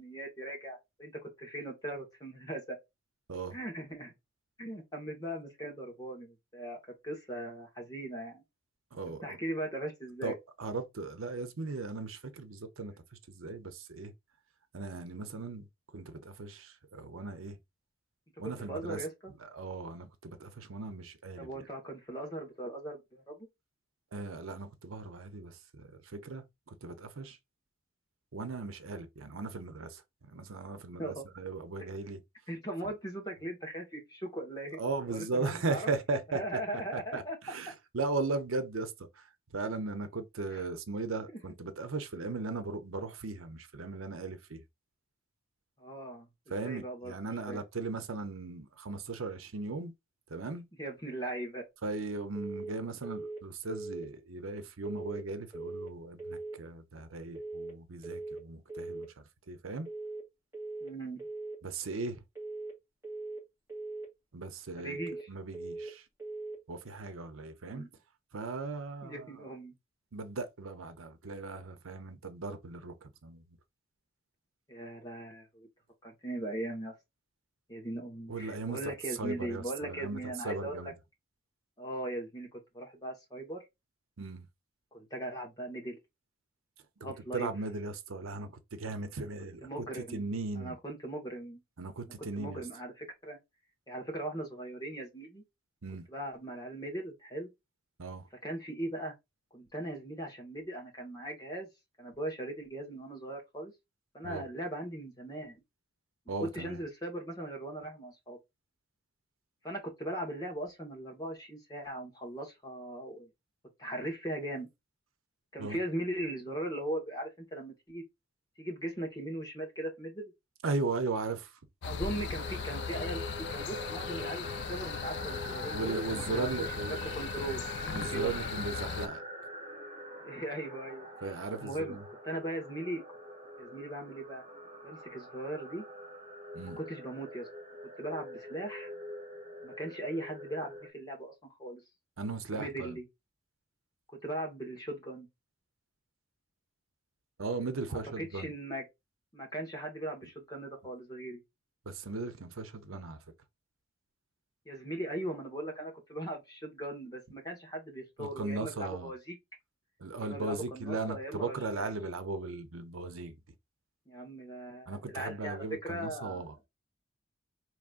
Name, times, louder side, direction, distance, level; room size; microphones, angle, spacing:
voice 1, 0.0-2.8 3.5-4.1 4.6-6.8 7.0-8.4 9.0-10.4 18.4-19.3 21.4-23.5 31.0-31.2 32.5-34.8 35.1-35.9 36.3-37.4 40.5-40.6 41.3-41.4 45.8-47.1 47.5-47.6 50.8-51.6 60.8-61.2 64.8-65.3 67.7-67.9 69.0-69.7 74.7-75.7 76.0-76.9 77.7-80.9 81.8-83.6 84.9-86.0 87.0-87.5 89.6-90.2 90.6-91.6 92.0-93.4 93.9-95.4 96.1-97.5 98.4-99.1 99.5-101.7 102.0-103.7 104.1-105.6 106.4-108.4 109.6-113.3 113.8-114.7 115.5-118.0 118.6-120.3 121.8-123.2 123.5-128.3 130.2-132.0 132.2-133.0 133.6-134.4 134.8-135.8 136.6-137.5 138.0-138.9 139.6-141.3 141.6-141.8 142.5-143.0 144.1-145.3 147.8-148.8 149.3-151.4 154.6-159.4 160.2-161.9 164.1-166.7, right 1 dB, 20° left, 1.4 m, -39 dB
voice 2, 8.9-9.4 10.2-12.9 13.3-14.1 14.7-15.7 15.9-17.6 18.4-19.0 19.4-21.5 24.1-27.4 28.3-32.2 34.8-36.6 36.9-39.2 39.5-44.6 46.5-49.9 50.3-50.6 51.8-59.1 59.5-59.9 61.6-62.2 64.3-65.0 65.3-66.0 66.7-67.8 68.3-69.4 70.1-73.4 78.3-78.9 79.2-80.2 80.4-80.9 84.2-84.4 87.0-89.9 90.1-90.8 91.8-92.6 95.8-96.1 98.0-98.2 104.2-104.4 106.3-106.8 115.6-115.8 120.6-121.5 125.7-127.0 127.9-129.2 131.2-132.0 136.5-136.8 142.2-143.0 147.4-148.5 151.9-153.2 158.2-159.1 160.0-163.4 164.9-166.5, right 3 dB, 90° right, 0.7 m, -37 dB
sound 1, 52.3-52.7 53.0-53.4 53.7-54.1 54.8-55.2 55.5-55.9 56.2-56.6 57.3-57.7 58.0-58.4 58.7-59.1 59.8-60.2 60.5-60.9 61.2-61.6 62.3-62.7 63.0-63.4 63.7-64.1 64.9-65.3 65.5-65.9 66.2-66.6, right 2 dB, 15° right, 2.6 m, -40 dB
sound 2, 121.8-129.1, left 6 dB, 55° left, 0.4 m, -38 dB
sound 3, 122.4-140.9, equal, 30° right, 0.9 m, -44 dB
4.9 x 3.1 x 2.5 m
head